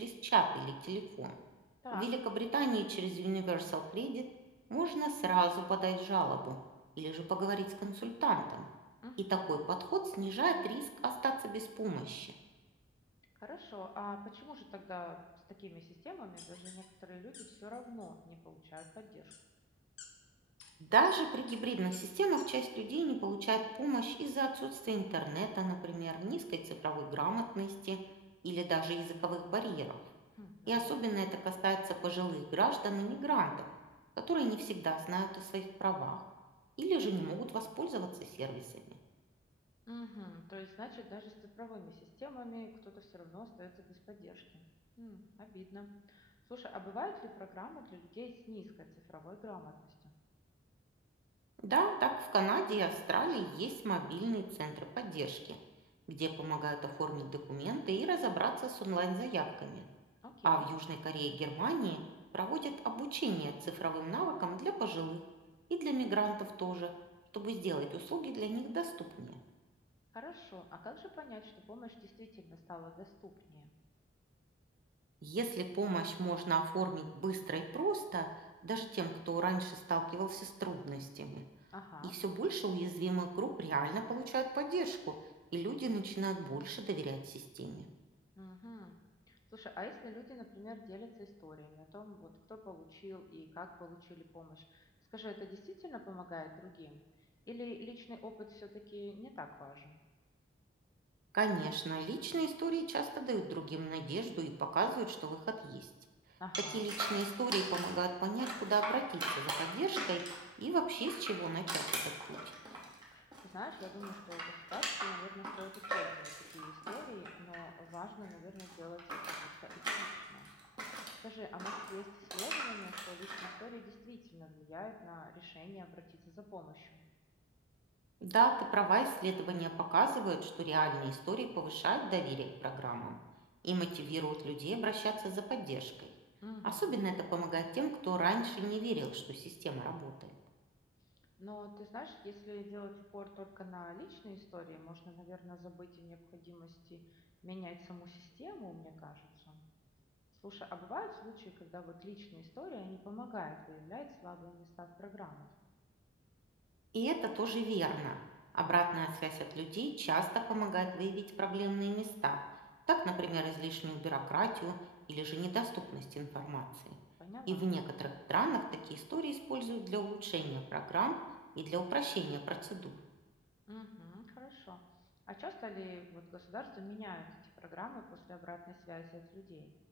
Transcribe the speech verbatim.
чат или телефон. В Так. Великобритании через Universal Credit можно сразу подать жалобу или же поговорить с консультантом. И Мгм. такой подход снижает риск остаться без помощи. Хорошо. А почему же тогда с такими системами даже некоторые люди все равно не получают поддержку? Даже при гибридных системах часть людей не получает помощь из-за отсутствия интернета, например, низкой цифровой грамотности или даже языковых барьеров. Хм, И особенно это касается пожилых граждан и мигрантов, которые не всегда знают о своих правах или же не могут воспользоваться сервисами. Мгм. То есть, значит, даже с цифровыми системами кто-то все равно остается без поддержки. М, обидно. Слушай, а бывают ли программы для людей с низкой цифровой грамотностью? Да, так в Канаде и Австралии есть мобильные центры поддержки, где помогают оформить документы и разобраться с онлайн-заявками. А в Окей. Южной Корее и Германии проводят обучение цифровым навыкам для пожилых и для мигрантов тоже, чтобы сделать услуги для них доступнее. Хорошо. А как же понять, что помощь действительно стала доступнее? Если помощь можно оформить быстро и просто, даже тем, кто раньше сталкивался с трудностями, и Ага. все больше уязвимых групп реально получают поддержку, и люди начинают больше доверять системе. Мгм. Слушай, а если люди, например, делятся историями о том, вот кто получил и как получили помощь, скажи, это действительно помогает другим? Или личный опыт все-таки не так важен? Конечно, личные истории часто дают другим надежду и показывают, что выход есть. Такие Ага. личные истории помогают понять, куда обратиться за поддержкой и вообще с чего начать этот путь. Ты знаешь, я думаю, что государству, наверное, стоит использовать такие истории, но важно, наверное, делать это как-то этично. Скажи, а может есть исследования, что личные истории действительно влияют на решение обратиться за помощью? Да, ты права, исследования показывают, что реальные истории повышают доверие к программам и мотивируют людей обращаться за поддержкой. Мгм. Особенно это помогает тем, кто раньше не верил, что система работает. Но ты знаешь, если делать упор только на личные истории, можно, наверное, забыть о необходимости менять саму систему, мне кажется. Слушай, а бывают случаи, когда вот личные истории, они помогают выявлять слабые места в программах? И это тоже верно. Обратная связь от людей часто помогает выявить проблемные места. Так, например, излишнюю бюрократию или же недоступность информации. И в Поняла. некоторых странах такие истории используют для улучшения программ и для упрощения процедур. Мгм, хорошо. А часто ли вот государства меняют эти программы после обратной связи от людей?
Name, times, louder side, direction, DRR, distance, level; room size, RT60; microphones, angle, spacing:
voice 1, 0.0-1.3 1.9-4.2 4.7-6.6 7.0-8.7 9.3-12.3 20.8-28.0 28.4-30.0 30.7-33.5 34.3-36.2 36.8-38.6 51.6-55.6 56.1-59.8 60.4-62.0 62.3-65.2 65.7-66.9 67.3-69.3 75.2-78.3 78.6-81.4 82.1-85.2 85.5-87.9 101.3-105.9 106.7-110.2 110.6-112.1 128.2-133.2 133.6-136.1 136.6-140.3 156.9-158.2 158.5-162.4 162.9-164.8 165.1-166.6 167.5-171.1 171.6-172.9, right 4 dB, 50° right, 8 dB, 0.4 m, -35 dB
voice 2, 9.0-9.6 13.4-15.2 15.6-19.3 30.3-30.9 39.9-44.6 45.0-48.7 49.1-49.9 60.2-60.7 70.1-73.7 81.7-82.2 88.4-89.0 89.3-97.0 97.5-100.0 106.4-106.9 113.1-120.5 120.8-127.0 136.4-136.9 141.4-149.6 150.4-155.5 167.2-167.7 173.7-174.8 175.3-177.3 177.6-179.7, left 2 dB, 20° left, 6 dB, 0.4 m, -49 dB
sound 1, 16.4-16.9 17.3-17.4 17.7-18.1 18.8-18.9 19.3-19.4 20.0-20.1 20.6-20.7 21.1-21.2 21.5-21.6 21.9-22.0 22.4-22.5 22.9-23.0, left 8 dB, 75° left, 0.7 m, -52 dB
sound 2, 106.5-108.0 108.4-110.5 111.0-113.5 113.8-117.9 118.2-121.1 121.6-123.5, right 1 dB, 25° right, 0.9 m, -41 dB
9.4 x 3.9 x 2.8 m, 1.2 s
head